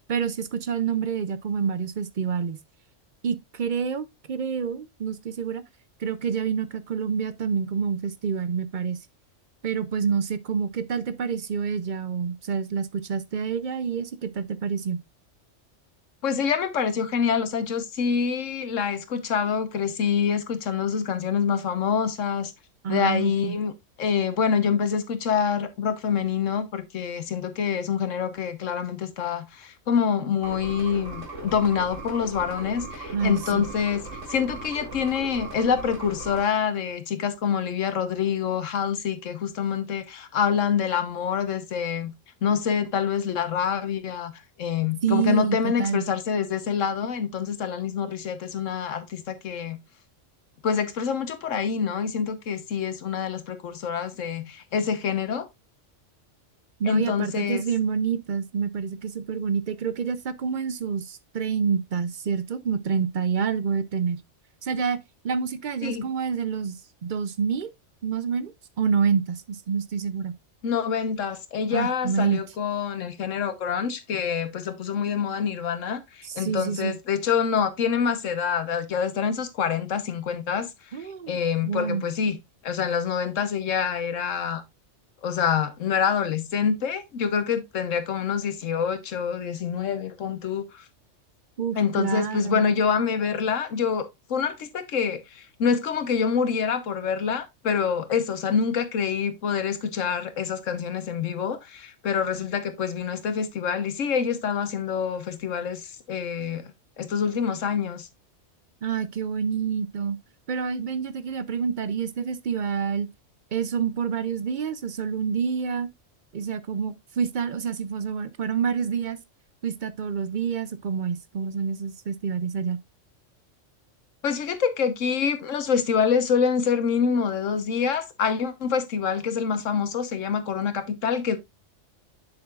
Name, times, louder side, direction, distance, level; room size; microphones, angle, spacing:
voice 1, 0.1-2.6 3.2-5.6 6.0-9.0 9.6-15.0 22.8-23.5 33.1-33.6 45.0-46.1 56.8-64.2 64.6-65.0 65.2-67.7 68.0-70.4 71.7-72.4 76.2-76.9 80.9-82.0 91.6-92.6 108.8-110.2 110.5-113.1 113.5-115.9 116.3-119.2 119.6-122.8, right 6 dB, 55° right, 0.6 m, -27 dB
voice 2, 16.2-22.5 22.9-23.7 24.0-34.0 34.3-42.1 42.4-44.3 44.6-49.8 50.6-55.5 56.9-57.6 65.8-66.1 70.6-81.0 81.3-82.4 82.6-84.6 85.2-90.8 91.8-106.7 107.0-108.1 124.2-131.4, left 7 dB, 80° left, 1.4 m, -26 dB
sound 1, 30.4-36.4, right 2 dB, 85° right, 2.8 m, -38 dB
7.9 x 7.0 x 2.3 m
omnidirectional pair, 1.3 m